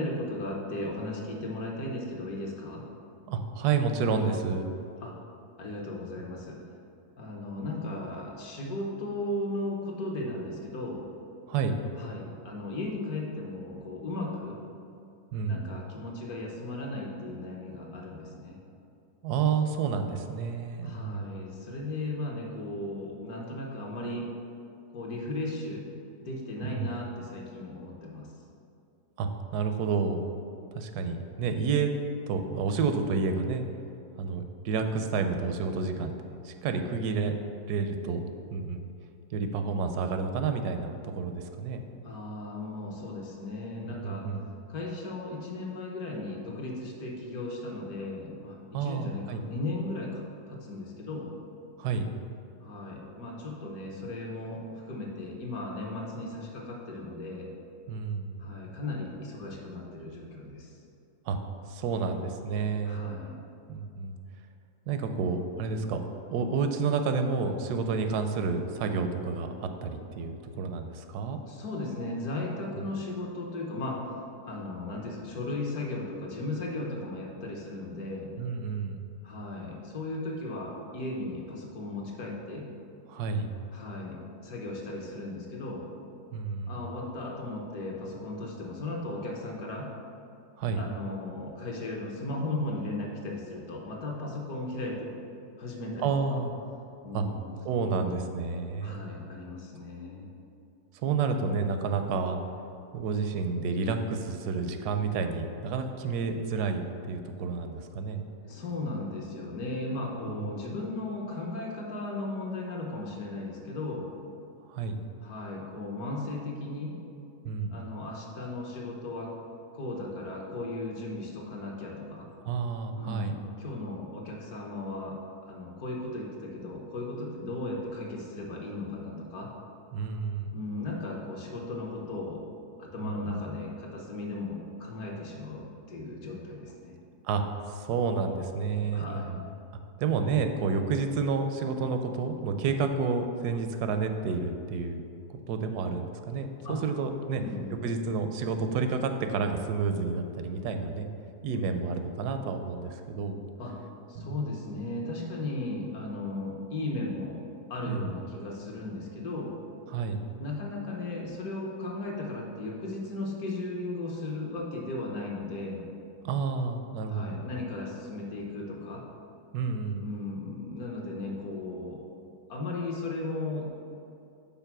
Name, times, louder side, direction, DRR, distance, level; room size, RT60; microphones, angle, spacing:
voice 1, 0.0-2.8 5.0-5.1 5.6-6.6 7.2-11.0 12.0-14.6 15.5-18.6 20.8-24.3 24.9-25.9 26.2-28.3 42.0-44.3 44.7-51.3 52.6-57.5 58.4-60.7 62.8-63.4 71.4-74.0 74.4-78.3 79.2-82.7 83.7-85.8 86.7-89.9 90.8-95.1 95.6-96.1 97.0-98.3 98.8-100.3 108.4-114.1 115.2-117.0 117.7-119.3 119.7-122.3 123.0-125.2 125.4-129.5 130.5-132.4 132.8-136.9 138.9-139.4 146.6-146.8 147.3-147.8 153.6-153.7 154.1-157.4 157.7-159.5 160.4-165.8 167.1-169.0 170.0-172.0 172.5-173.7, left 2 dB, 70° left, -1 dB, 1.4 m, -36 dB
voice 2, 3.3-4.7 11.5-11.8 15.3-15.7 19.2-21.3 26.6-26.9 29.2-30.2 30.7-31.9 32.3-33.6 34.2-36.1 36.4-37.3 37.7-38.9 39.3-41.8 43.9-44.5 48.7-49.4 51.8-52.1 57.9-58.4 61.3-61.4 61.7-63.0 63.7-64.2 64.9-66.1 66.3-71.4 78.4-79.0 83.1-83.5 86.3-86.8 90.6-90.8 96.0-96.5 97.1-97.3 97.6-99.0 101.0-102.4 102.9-108.2 110.3-110.4 114.7-115.0 117.4-117.8 122.4-123.4 129.9-130.6 133.0-133.4 137.2-139.4 140.0-145.0 145.3-147.4 147.8-151.1 151.4-153.4 154.1-154.3 157.9-158.1 159.9-160.2 166.2-167.4 169.5-170.1, right 5 dB, 80° right, 6 dB, 1.1 m, -30 dB
5.7 x 4.1 x 5.9 m, 2.6 s
omnidirectional pair, 1.7 m